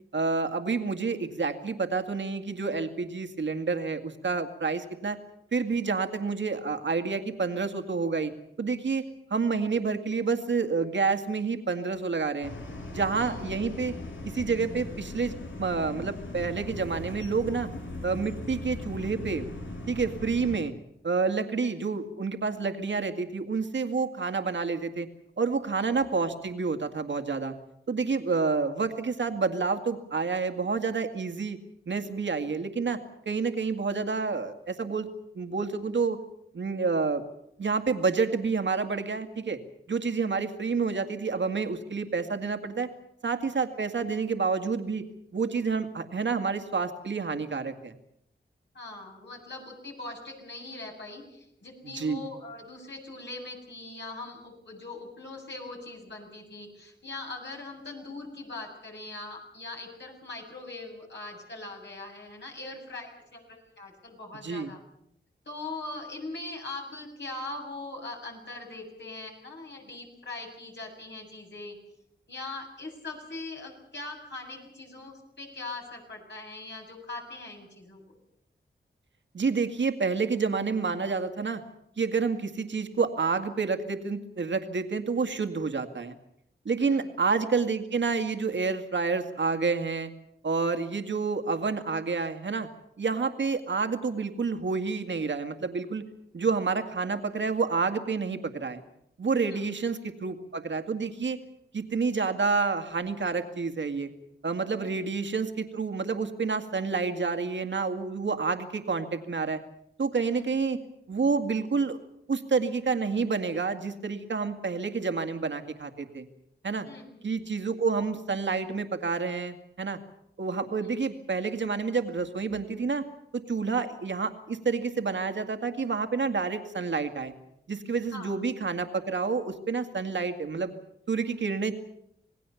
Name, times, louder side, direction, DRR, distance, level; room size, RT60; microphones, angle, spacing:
voice 1, 0.1-5.2 5.5-9.0 9.3-12.5 12.9-13.9 14.2-17.7 18.0-19.5 19.9-20.7 21.0-25.1 25.4-27.5 27.9-31.6 31.9-33.0 33.3-35.1 35.3-36.2 36.5-37.2 37.6-39.6 39.9-42.9 43.2-45.1 45.3-47.9 51.8-52.3 64.4-64.7 79.3-81.6 82.0-86.2 86.7-90.1 90.4-92.7 93.0-96.1 96.3-98.8 99.2-101.4 101.7-104.1 104.4-109.6 110.0-110.8 111.1-112.0 112.3-116.3 116.6-116.9 117.2-120.0 120.4-123.0 123.3-127.3 127.7-130.7 131.1-131.7, right 4 dB, 75° right, 6 dB, 2.1 m, -29 dB
sound 1, 12.4-20.6, left 2 dB, 90° left, 3.4 m, -39 dB
voice 2, 48.7-64.8 65.5-71.8 72.3-78.0 86.8-87.1 93.6-93.7 99.4-99.7 104.8-105.0 110.3-110.5 116.9-117.4 120.8-121.0 128.1-128.3, left 2 dB, 70° left, 1 dB, 7.6 m, -41 dB
27.5 x 19.0 x 7.1 m, 0.76 s
cardioid pair, 60°, 19 cm